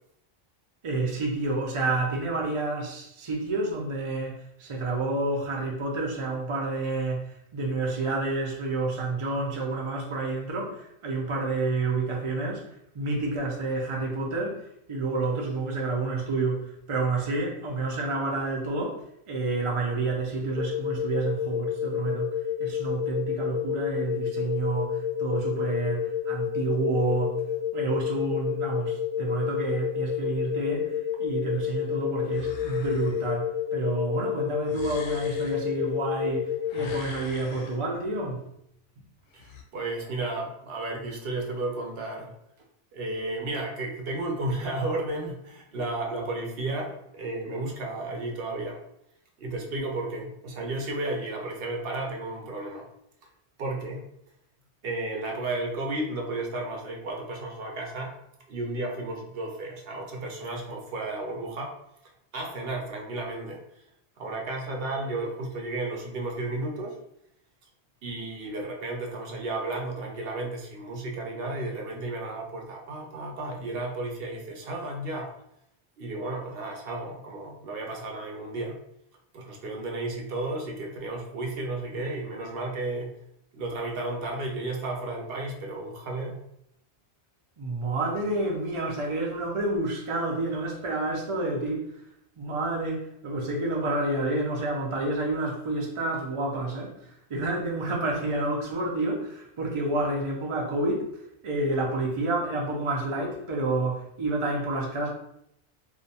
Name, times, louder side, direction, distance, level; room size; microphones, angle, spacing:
voice 1, 0.8-12.6 12.9-19.0 19.3-27.4 27.7-38.5 87.6-91.9 92.4-101.1 101.4-105.1, right 2 dB, 50° right, 0.4 m, -29 dB
sound 1, 20.6-37.0, left 10 dB, 50° left, 0.6 m, -30 dB
sound 2, 32.3-33.3 34.7-35.6 36.6-37.8 39.3-39.6, left 3 dB, 80° left, 0.9 m, -42 dB
voice 2, 39.3-42.3 42.9-48.8 49.4-52.9 53.6-54.1 54.8-58.1 58.5-61.7 62.3-63.6 64.2-67.0 68.0-75.3 76.0-78.8 79.3-83.1 83.5-86.4, right 2 dB, 65° right, 0.7 m, -33 dB
2.4 x 2.2 x 2.7 m
omnidirectional pair, 1.1 m